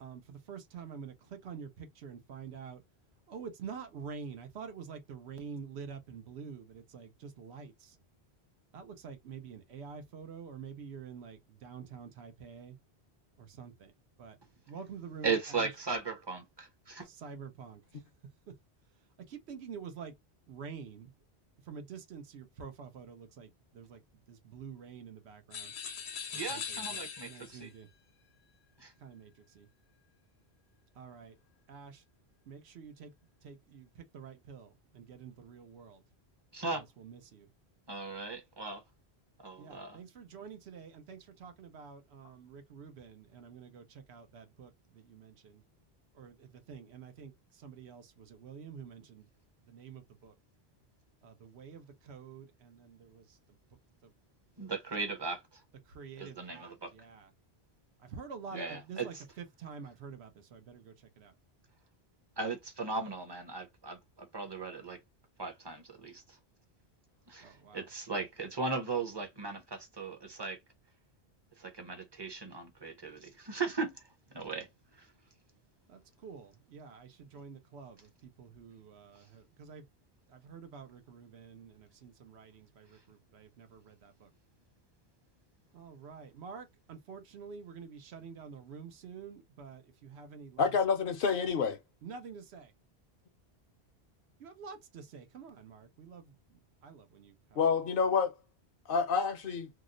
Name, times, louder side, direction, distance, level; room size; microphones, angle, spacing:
voice 1, 0.0-2.8 3.3-8.0 8.7-12.8 13.4-13.9 14.2-14.4 14.7-15.7 17.0-18.1 18.5-18.6 19.3-20.1 20.5-21.1 21.6-24.0 24.3-25.7 26.3-27.9 29.0-29.7 30.9-31.4 31.7-32.0 32.4-33.1 33.4-36.0 36.7-37.5 39.6-45.6 46.1-49.3 49.6-50.3 51.2-53.4 54.0-54.1 55.0-55.1 55.9-57.3 58.0-61.4 67.4-67.9 75.9-79.9 80.3-84.3 85.7-90.8 92.0-92.7 94.4-97.6, right 6 dB, 85° right, 1.0 m, -48 dB
voice 2, 15.2-17.1 26.3-27.7 28.8-28.9 36.5-36.8 37.9-38.8 39.4-40.0 54.6-55.6 56.2-56.9 58.5-59.1 62.4-65.0 65.4-66.4 67.3-70.6 71.6-74.0 74.3-74.7 75.0-75.1, right 4 dB, 30° right, 0.6 m, -37 dB
sound 1, 25.5-27.7, left 6 dB, 85° left, 1.0 m, -40 dB
voice 3, 90.6-91.8 97.6-98.3 98.9-99.7, left 5 dB, 65° left, 0.7 m, -28 dB
2.8 x 2.0 x 3.7 m
omnidirectional pair, 1.1 m